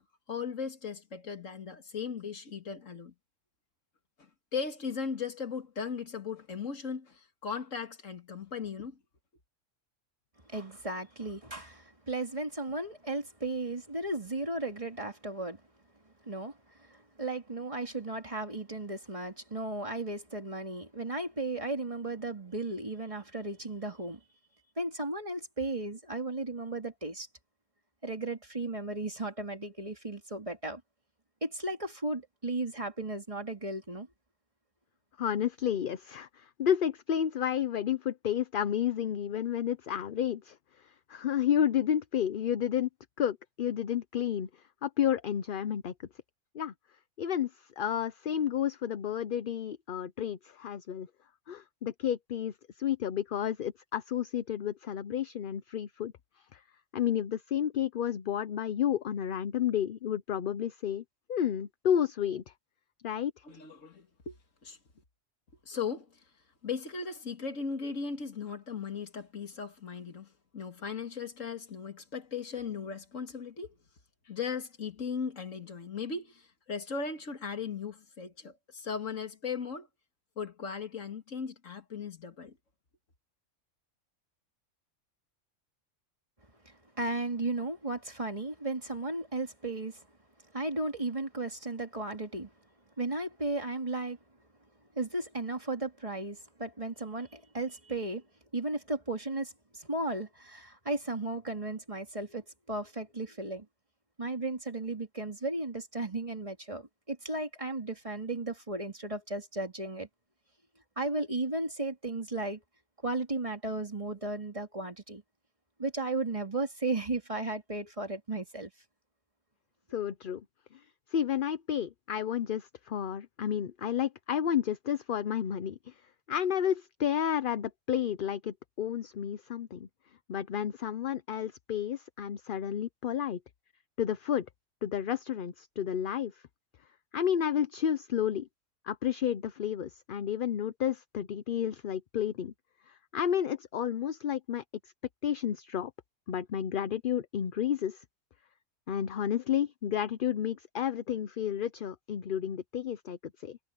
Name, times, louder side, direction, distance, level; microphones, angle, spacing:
voice 1, 0.3-3.1 4.5-9.0 63.4-64.4 64.6-64.8 65.7-66.1 66.6-70.3 70.5-73.7 74.3-79.9 80.4-82.5, left 6 dB, 90° left, 2.4 m, -37 dB
voice 2, 10.5-15.6 16.3-24.2 24.8-27.3 28.0-30.8 31.4-34.1 86.6-90.0 90.5-92.5 93.0-94.2 95.0-98.2 98.5-103.7 104.2-110.1 111.0-112.6 113.0-115.2 115.8-118.7, right 2 dB, 25° right, 2.5 m, -35 dB
voice 3, 35.2-40.6 41.1-42.9 43.2-44.5 44.8-45.9 46.5-46.7 47.2-51.1 51.5-56.1 56.5-56.6 56.9-61.0 61.3-62.4 63.0-63.3 119.9-120.4 120.7-120.8 121.1-125.9 126.3-129.9 130.3-133.4 134.0-134.5 134.8-136.4 137.1-138.5 138.8-142.5 142.9-144.6 145.2-145.9 146.3-148.0 148.9-153.6, left 9 dB, 50° left, 0.7 m, -31 dB
omnidirectional pair, 1.3 m